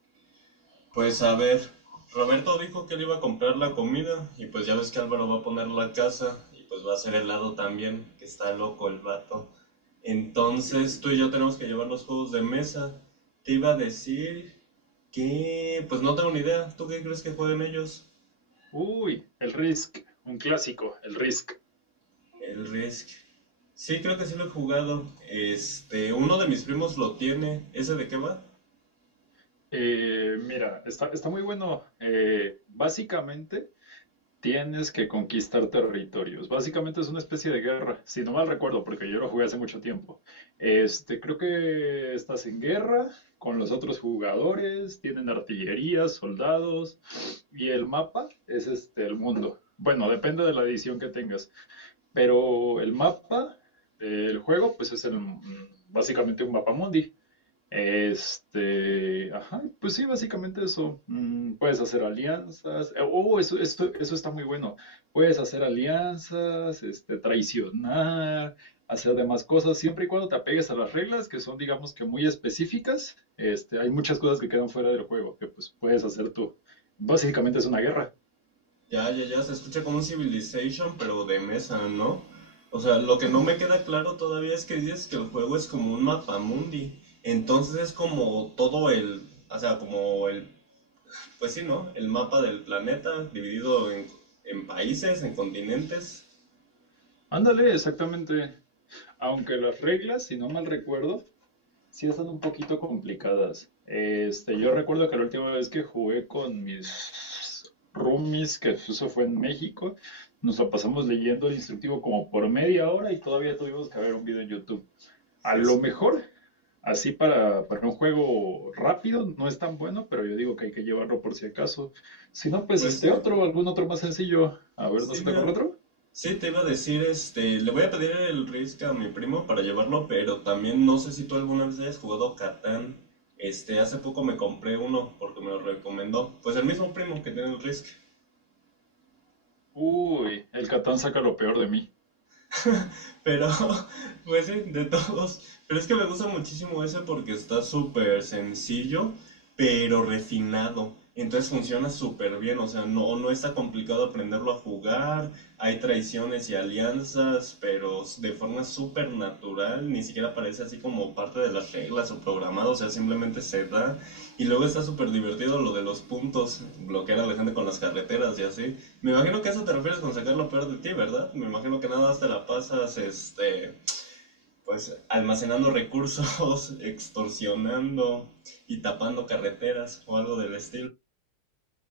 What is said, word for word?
Pues a ver, Roberto dijo que él iba a comprar la comida y pues ya ves que Álvaro va a poner la casa y pues va a hacer helado también, que está loco el vato. Entonces tú y yo tenemos que llevar los juegos de mesa. Te iba a decir que... pues no tengo ni idea. ¿Tú qué crees que jueguen ellos? Uy, el Risk, un clásico, el Risk. El Risk. Sí, creo que sí lo he jugado. Este, uno de mis primos lo tiene. ¿Ese de qué va? Eh, mira, está, está muy bueno. Eh, básicamente tienes que conquistar territorios. Básicamente es una especie de guerra, si no mal recuerdo, porque yo lo jugué hace mucho tiempo. Este, creo que estás en guerra con los otros jugadores, tienen artillería, soldados, y el mapa es este, el mundo. Bueno, depende de la edición que tengas, pero el mapa del juego, pues es el, básicamente un mapa mundi. Este, ajá, pues sí, básicamente eso. Mm, puedes hacer alianzas. Oh, eso, eso, eso está muy bueno. Puedes hacer alianzas, este, traicionar, hacer demás cosas, siempre y cuando te apegues a las reglas, que son, digamos que muy específicas. Este, hay muchas cosas que quedan fuera del juego, que pues puedes hacer tú. Básicamente es una guerra. Ya, ya, ya, se escucha como un Civilization, pero de mesa, ¿no? O sea, lo que no me queda claro todavía es que dices que el juego es como un mapamundi. Entonces es como todo el, o sea, como el, pues sí, ¿no? El mapa del planeta dividido en, en países, en continentes. Ándale, exactamente. Aunque las reglas, si no mal recuerdo, sí están un poquito complicadas. Este, yo recuerdo que la última vez que jugué con mis roomies, que eso fue en México, nos la pasamos leyendo el instructivo como por media hora y todavía tuvimos que ver un video en YouTube. A lo mejor... así para, para un juego rápido no es tan bueno, pero yo digo que hay que llevarlo por si acaso. Si no, pues, pues este sí. otro, algún otro más sencillo. A ver, ¿no sí, se te ocurre otro? Sí, te iba a decir, este, le voy a pedir el Risk a mi primo para llevarlo, pero también no sé si tú alguna vez hayas jugado Catán. Este, hace poco me compré uno porque me lo recomendó. Pues el mismo primo que tiene el Risk. Uy, el Catán saca lo peor de mí. Pero, pues sí, de todos. Pero es que me gusta muchísimo ese porque está súper sencillo, pero refinado. Entonces funciona súper bien, o sea, no, no está complicado aprenderlo a jugar. Hay traiciones y alianzas, pero de forma súper natural. Ni siquiera parece así como parte de las reglas o programado, o sea, simplemente se da. Y luego está súper divertido lo de los puntos, bloquear a la gente con las carreteras y así. Me imagino que a eso te refieres con sacar lo peor de ti, ¿verdad? Me imagino que nada más te la pasas, este... pues almacenando recursos, extorsionando y tapando carreteras o algo del estilo.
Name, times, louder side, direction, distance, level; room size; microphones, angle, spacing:
voice 1, 0.9-9.5 10.0-13.0 13.4-14.5 15.1-18.0 22.3-23.2 23.8-28.5 78.9-90.5 91.1-96.3 115.5-115.7 122.8-123.2 125.0-125.5 126.1-133.0 133.4-138.0 142.5-174.3 174.7-180.9, right 4 dB, 40° right, 2.4 m, -28 dB
voice 2, 18.7-19.9 20.2-21.4 29.7-34.0 34.4-40.0 40.3-49.5 49.8-53.5 54.0-57.1 57.7-73.1 73.4-75.3 75.6-76.5 77.0-78.1 81.0-81.1 83.3-83.4 97.3-98.6 98.9-101.2 101.9-107.6 107.9-115.1 115.4-116.3 116.8-125.7 139.7-141.9, right 1 dB, 15° left, 1.2 m, -27 dB
4.5 x 3.2 x 2.5 m
omnidirectional pair, 2.4 m